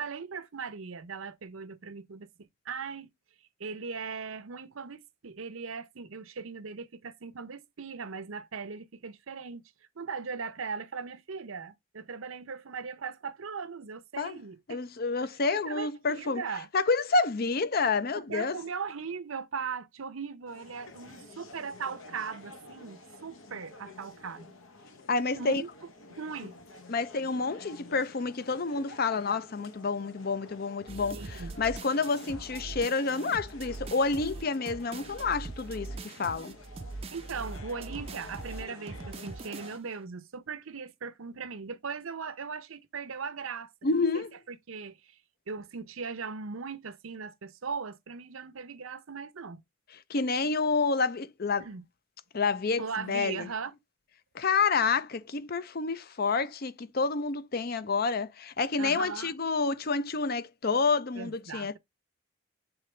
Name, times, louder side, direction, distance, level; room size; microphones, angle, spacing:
voice 1, 0.0-2.3 2.6-3.1 3.6-9.6 10.0-14.8 15.5-16.7 18.1-24.5 25.3-25.7 26.2-26.5 31.1-31.6 37.1-45.2 45.5-49.6 51.6-51.8 52.8-53.7 58.8-59.3 61.2-61.8, right 5 dB, 75° right, 0.7 m, -39 dB
voice 2, 14.7-16.4 16.7-18.6 25.1-25.6 26.9-36.5 43.8-44.3 50.1-51.6 52.3-53.5 54.3-61.8, left 4 dB, 45° left, 0.5 m, -29 dB
sound 1, 20.5-39.8, left 2 dB, 70° left, 1.0 m, -50 dB
sound 2, 30.9-40.0, right 3 dB, 25° right, 0.5 m, -42 dB
8.0 x 3.8 x 3.2 m
head